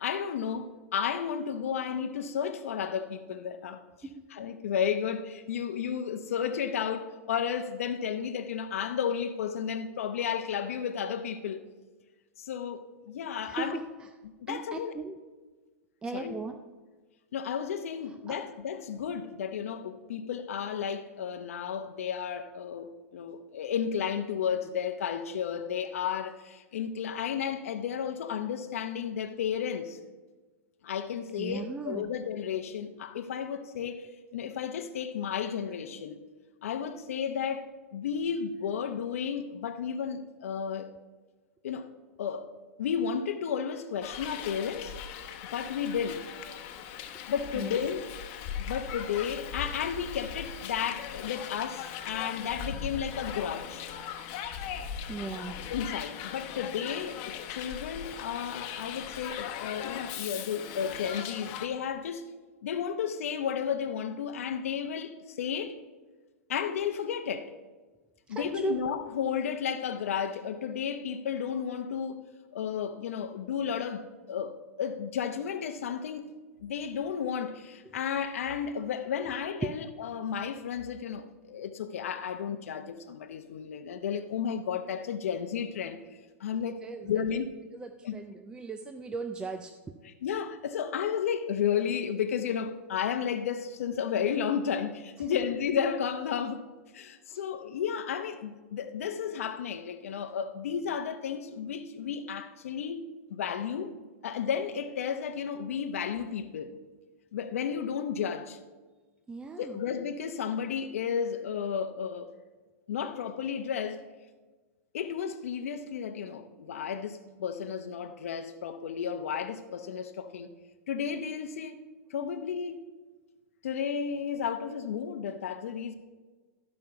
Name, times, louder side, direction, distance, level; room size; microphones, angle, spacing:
voice 1, 0.0-3.8 4.3-11.6 12.4-13.8 14.4-15.0 16.1-16.4 17.3-30.0 30.8-36.2 36.6-40.9 41.6-41.9 42.2-42.5 42.8-45.0 45.5-46.3 47.3-48.1 48.6-53.9 55.7-62.3 62.6-65.8 66.5-67.5 68.3-72.2 72.5-76.3 76.6-86.0 86.4-87.5 88.0-88.2 90.0-96.6 96.9-103.0 103.3-103.9 104.2-106.8 107.3-108.6 109.6-112.3 112.9-114.0 114.9-120.5 120.9-121.8 122.1-122.8 123.6-125.9, left 7 dB, 75° left, 0.8 m, -33 dB
voice 2, 14.5-15.2 16.0-16.6 18.1-18.4 31.4-32.1 47.5-47.8 55.1-55.6 68.3-68.8 79.6-79.7 86.8-87.4 87.7-89.7 97.3-97.4 109.3-109.8, right 3 dB, 10° right, 0.5 m, -37 dB
Hiss, 44.0-61.7, left 8 dB, 45° left, 1.1 m, -39 dB
13.5 x 5.4 x 5.8 m
hypercardioid pair, 125°, 8 cm